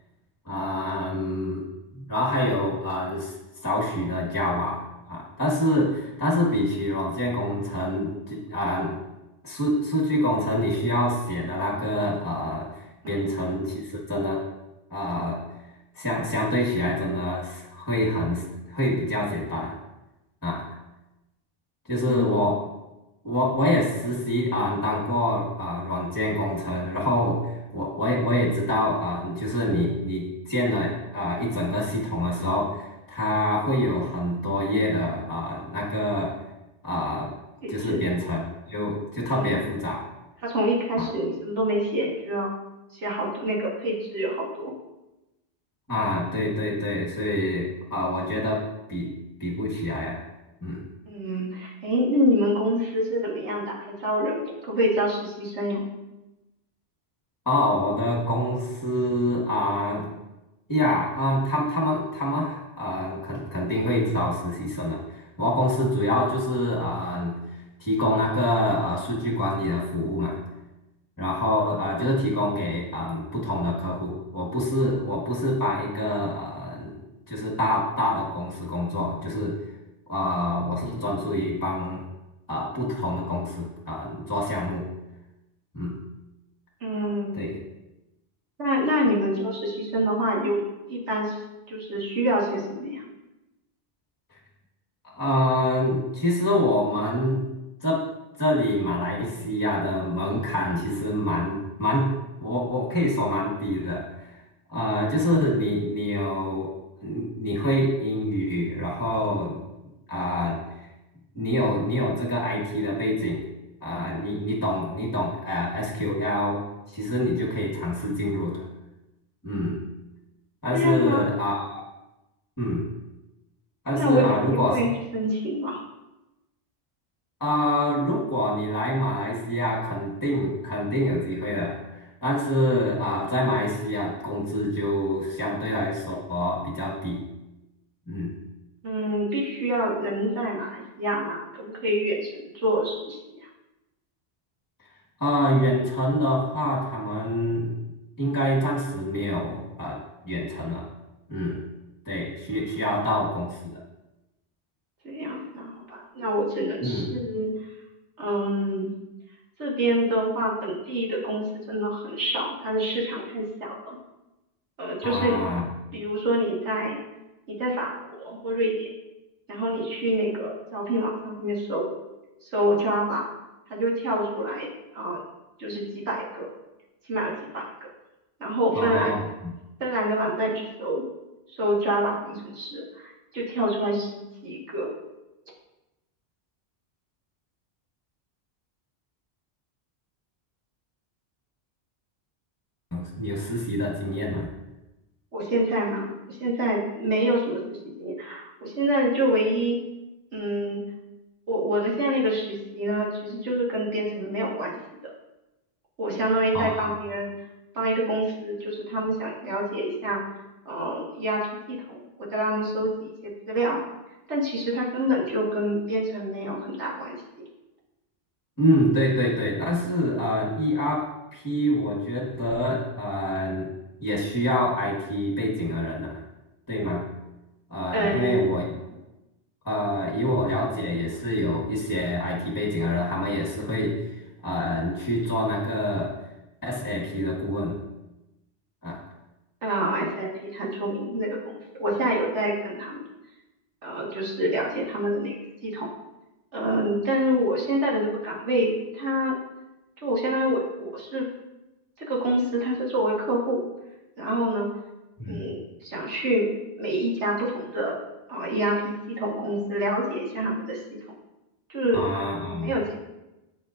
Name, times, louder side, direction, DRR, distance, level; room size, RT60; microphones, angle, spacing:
voice 1, 0.4-1.7 1.9-3.3 3.6-9.0 9.4-14.4 14.9-15.4 15.9-19.8 20.4-20.7 21.9-22.6 23.2-36.4 36.8-37.3 37.7-40.0 41.0-41.1 45.9-50.2 50.6-50.9 57.4-60.1 60.7-70.4 71.2-77.0 77.3-79.6 80.1-82.0 82.5-84.9 85.7-86.0 87.3-87.6 95.0-97.5 97.8-98.1 98.4-102.2 102.4-104.4 104.7-106.7 107.0-109.7 110.1-110.6 111.3-113.5 113.8-116.6 116.9-118.7 119.4-119.8 120.6-121.8 122.6-122.8 123.8-124.9 127.4-137.3 138.1-138.4 145.2-147.7 148.2-150.0 150.2-150.9 151.3-151.6 152.0-153.8 156.8-157.1 165.0-165.7 178.7-179.5 192.9-194.5 206.5-206.9 218.6-223.7 224.0-226.2 226.7-227.1 227.7-228.7 229.6-234.0 234.4-236.1 236.6-237.8 238.8-239.0 255.2-255.4 261.9-262.7, left 1 dB, 20° left, -3 dB, 1.3 m, -26 dB
voice 2, 37.6-38.1 39.3-39.6 40.4-42.5 42.9-44.7 51.1-55.8 86.8-87.3 88.6-90.6 90.9-91.4 91.7-93.0 120.7-121.3 124.0-125.8 138.8-142.3 142.5-143.2 152.5-152.8 155.0-157.5 158.2-158.9 159.6-164.0 164.8-165.4 165.9-167.0 167.5-168.9 169.5-171.9 172.5-173.2 173.7-174.7 175.0-175.2 175.6-176.5 177.1-177.6 178.4-179.2 179.8-181.0 181.6-184.9 195.3-199.8 200.3-200.8 201.5-204.8 205.0-205.1 206.0-207.3 207.7-210.2 210.7-213.8 214.3-217.2 227.9-228.5 239.6-243.1 243.8-245.3 245.6-245.9 246.5-249.4 250.0-251.3 252.0-253.6 254.2-254.7 255.3-256.5 256.8-257.9 258.3-261.0 261.7-262.0 262.4-262.9, equal, 90° right, -3 dB, 1.9 m, -26 dB
8.5 x 7.2 x 2.5 m, 0.97 s
omnidirectional pair, 1.2 m